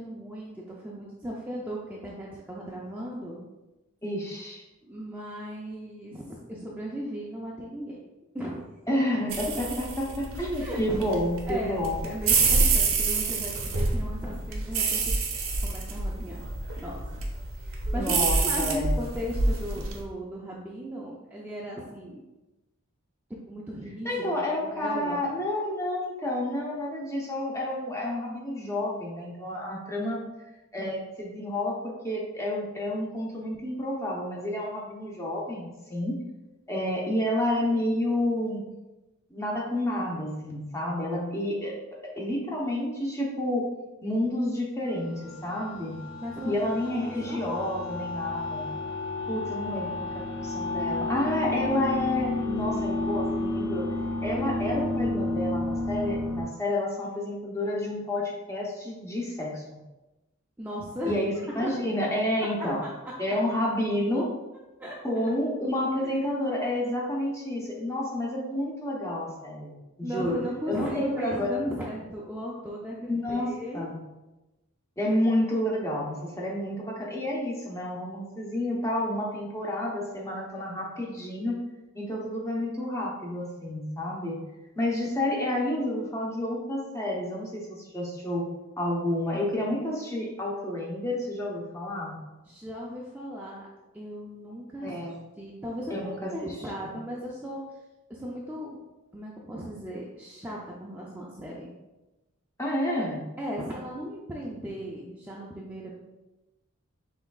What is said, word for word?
muito, então foi muito desafiador, porque a internet ficava travando. Ixi. Mas eu sobrevivi, não matei ninguém. Que bom, que é, bom. É meio interessante, quando você vai descobrir que não assassino, de repente começa a rapinhar. Nossa. Mas Nossa, é. O contexto do, do, do Rabino, ele era assim, tipo, muito rígido. Então, era um cara. Não, não, então, não, nada disso. Era um, era um Rabino jovem, né? Então a, a trama é, se desenrola porque é, é um encontro muito improvável, mas ele é um Rabino jovem, sim. É, e ela é meio nada com nada, assim, sabe? Ela, e, literalmente, tipo, mundos diferentes, sabe? E ela nem é religiosa, nem nada. Putz, eu não lembro qual é a profissão dela. Ah, ela é... Nossa, eu boa, você me lembrou. Ela, ela com a irmã dela na série, na série, elas são apresentadoras de um podcast de sexo. Nossa! E aí você imagina, é, então, é um rabino com uma apresentadora. É exatamente isso. Nossa, mas é muito legal a série. Juro. Nossa, não eu não lembro agora. Certo. O autor deve Nossa. É muito legal. Essa série é muito bacana. E é isso, né? Um romancezinho e tal, uma temporada, você maratona rapidinho. Então tudo vai muito rápido, assim, sabe? Mas de série, aí eu vou falar de outras séries. Eu não sei se você já assistiu alguma. Eu queria muito assistir Outlander. Você já ouviu falar? Já ouvi falar. Eu nunca É, assisti. Talvez eu eu tenha nunca assisti. começado, mas eu sou, eu sou muito, como é que eu posso dizer, chata com relação à série. Ah, é? É, se ela não me prender já no primeiro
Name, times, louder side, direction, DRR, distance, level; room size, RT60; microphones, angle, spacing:
voice 1, 0.0-3.4 4.8-8.0 8.3-8.7 10.6-11.2 11.5-15.1 15.6-16.4 16.8-17.0 17.5-18.1 18.4-22.2 23.3-24.3 24.6-25.2 46.2-47.5 60.6-61.2 61.5-61.7 62.6-62.7 64.8-65.0 66.0-66.6 70.0-73.9 92.5-93.7 93.9-94.9 95.4-97.6 98.1-98.8 99.1-101.7 103.4-106.0, equal, 10° right, -5 dB, 0.4 m, -37 dB
voice 2, 4.0-4.6 8.9-9.8 10.2-12.0 17.9-18.9 24.0-30.2 30.7-36.2 36.7-38.6 39.3-41.8 42.0-43.7 44.0-45.9 46.4-48.7 49.3-53.9 54.2-59.6 61.0-62.8 63.2-64.3 65.0-70.4 70.7-71.5 73.1-74.0 75.0-81.5 81.9-84.4 84.8-88.5 88.8-92.1 94.8-95.2 95.9-96.9 102.6-103.2, left 1 dB, 15° left, -3 dB, 0.8 m, -30 dB
sound 1, 9.3-20.0, right 3 dB, 80° right, 0.8 m, -27 dB
sound 2, 45.1-56.4, left 2 dB, 75° left, 0.7 m, -31 dB
5.7 x 3.4 x 2.3 m, 1.0 s
head